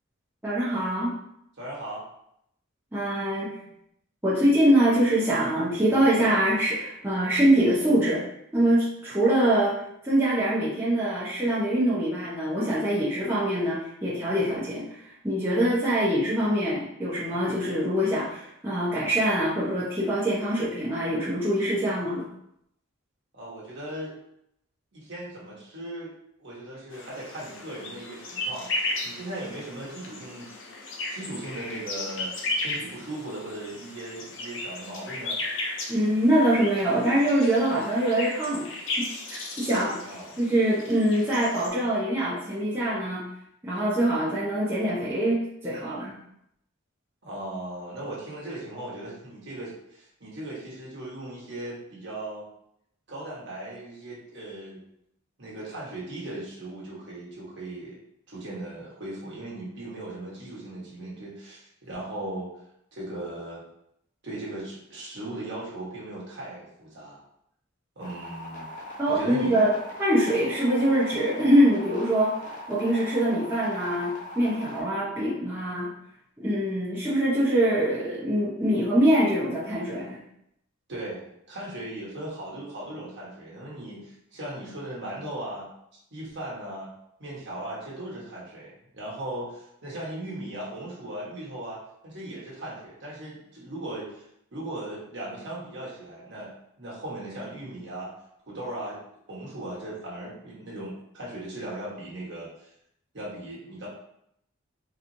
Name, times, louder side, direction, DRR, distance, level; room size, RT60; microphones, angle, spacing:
voice 1, 0.4-1.1 2.9-3.5 4.2-8.2 8.5-9.7 10.0-22.2 35.9-38.6 39.0-39.9 40.4-43.2 43.6-46.2 69.0-69.7 70.0-72.3 72.7-75.9 76.4-80.2, right 1 dB, 10° right, -9 dB, 0.8 m, -24 dB
voice 2, 1.6-2.1 23.3-24.1 24.9-26.1 26.4-28.7 29.0-30.5 31.1-35.4 40.0-40.4 47.2-52.4 53.1-54.8 55.4-58.0 58.3-62.5 62.9-63.6 64.2-67.2 68.0-68.7 69.1-69.6 80.9-85.7 86.1-86.9 87.2-94.2 94.5-96.5 96.8-98.1 98.5-99.0 99.3-102.7 103.1-103.9, right 1 dB, 55° right, -6 dB, 1.2 m, -38 dB
sound 1, 26.9-41.7, left 2 dB, 65° left, 0.7 m, -35 dB
sound 2, 68.0-74.8, left 1 dB, 35° left, 0.9 m, -41 dB
3.9 x 3.0 x 2.7 m, 0.76 s
head